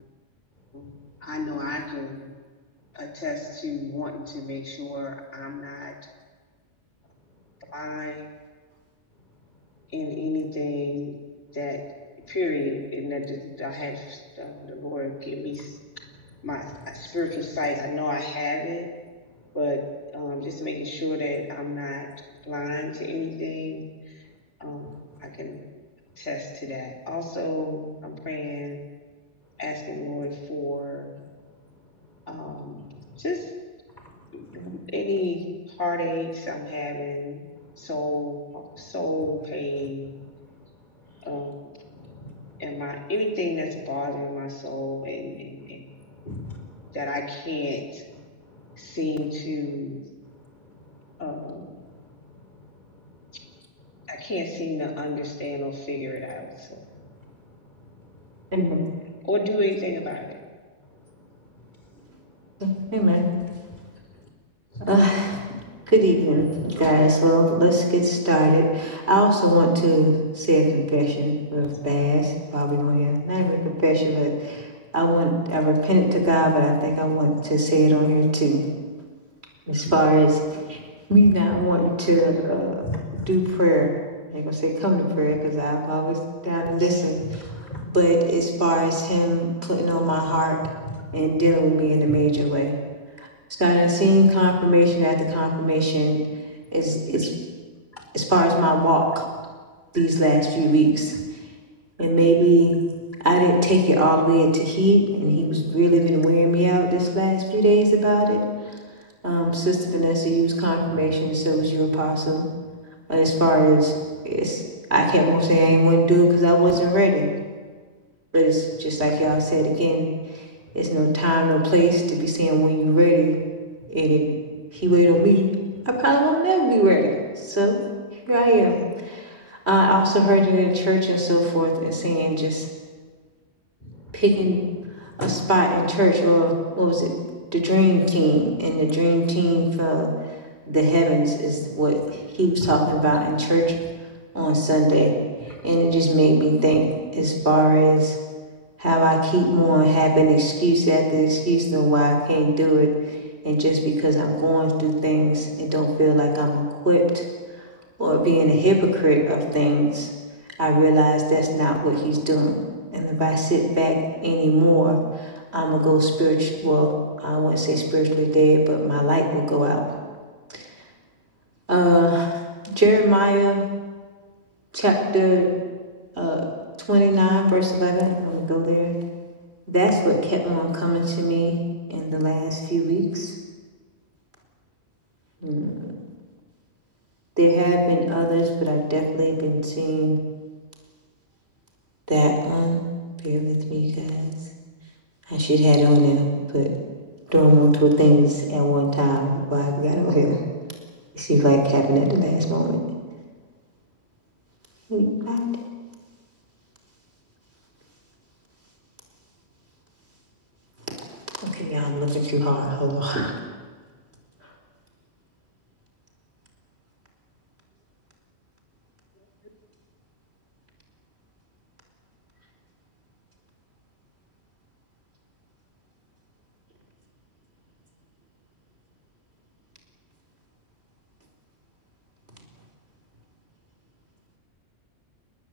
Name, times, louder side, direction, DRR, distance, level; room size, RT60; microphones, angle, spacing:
voice 1, 0.7-2.3 2.9-5.9 7.7-8.3 9.9-11.2 11.5-11.8 12.3-15.8 16.4-18.9 19.5-19.8 20.1-22.1 22.4-24.2 24.6-25.6 26.2-28.8 29.6-31.2 32.3-32.9 33.2-33.5 34.3-37.4 37.8-40.1 41.2-41.7 42.6-46.0 46.9-48.0 48.8-50.0 51.2-51.8 53.3-53.4 54.1-56.8 59.2-60.4, left 2 dB, 70° left, 1 dB, 4.1 m, -31 dB
voice 2, 33.9-34.7 37.7-37.9 40.5-40.7 41.1-41.2 41.9-42.6 46.0-47.0 48.4-49.0 50.6-51.2 51.9-53.5 53.9-54.1 56.9-58.5 60.8-62.0 62.4-62.5 63.7-64.3 64.7-64.9 65.5-65.9 66.6-66.8 80.8-81.0 82.8-83.3 87.5-87.9 90.3-90.4 90.8-91.2 91.9-92.4 97.9-98.0 111.5-112.3 112.6-112.7 119.0-119.1 120.7-120.8 124.7-124.8 133.8-134.2 135.0-135.3 142.6-142.7 145.6-145.7, left 1 dB, 40° left, 3 dB, 5.3 m, -39 dB
voice 3, 62.6-63.3 64.8-65.4 65.9-74.7 74.9-78.6 79.7-80.8 81.1-82.9 83.3-83.9 84.3-87.4 87.9-90.6 91.1-92.7 93.2-93.3 93.6-96.2 96.7-97.3 98.1-99.2 99.9-101.1 102.0-102.8 103.2-108.5 109.2-112.4 113.1-114.0 114.2-114.6 114.9-117.3 118.3-120.1 120.3-120.5 120.7-123.3 123.9-124.4 124.7-125.5 125.9-127.8 128.3-132.7 134.1-134.6 135.0-137.1 137.5-140.1 140.7-143.8 144.3-145.1 145.6-146.9 147.1-148.2 148.8-157.2 158.0-160.1 160.6-162.6 162.9-169.8 170.5-170.7 171.7-173.6 174.7-175.5 176.1-176.5 176.9-178.9 179.7-181.6 181.9-183.3 185.4-185.9 187.4-190.2 192.1-192.8 193.2-194.3 195.3-196.7 197.3-200.4 201.1-202.8 204.9-205.5 211.4-213.3, right 1 dB, 55° right, 3 dB, 5.0 m, -20 dB
30.0 x 20.5 x 8.3 m, 1.5 s
omnidirectional pair, 1.3 m